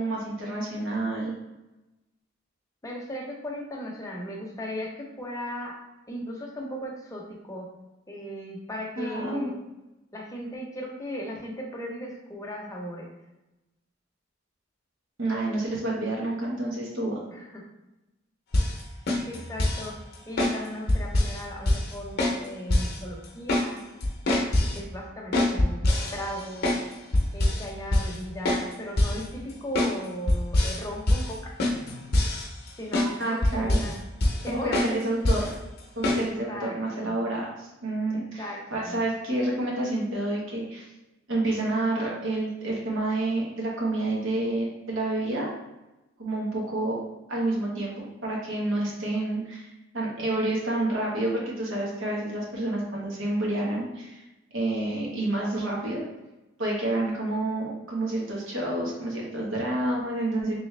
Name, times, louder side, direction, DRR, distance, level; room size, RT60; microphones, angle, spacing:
voice 1, 0.0-1.3 9.0-9.5 15.2-17.2 33.2-33.8 34.5-35.5 35.9-40.9 41.3-45.5 46.2-47.0 47.3-49.7 49.9-54.2 54.5-56.0 56.6-60.5, right 2 dB, 80° right, -4 dB, 1.2 m, -29 dB
voice 2, 2.8-5.8 6.1-7.7 8.1-9.5 10.1-13.1 17.3-17.6 19.3-20.0 20.3-23.8 24.6-25.9 26.1-26.7 27.3-31.6 32.8-34.0 34.4-35.0 36.1-37.1 38.4-39.0, equal, 15° left, -1 dB, 0.7 m, -37 dB
sound 1, 18.5-18.7 19.1-19.9 20.4-20.6 20.9-21.4 21.6-21.9 22.2-22.4 22.7-23.0 23.2-23.7 24.0-24.8 25.3-26.9 27.1-27.6 27.9-28.2 28.4-28.6 29.0-29.2 29.7-29.9 30.3-30.8 31.1-31.3 31.6-32.7 32.9-33.1 33.4-33.9 34.2-34.5 34.7-34.9 35.2-35.5 36.0-36.2, left 1 dB, 55° left, 0.7 m, -24 dB
3.2 x 3.2 x 3.2 m, 1.0 s
head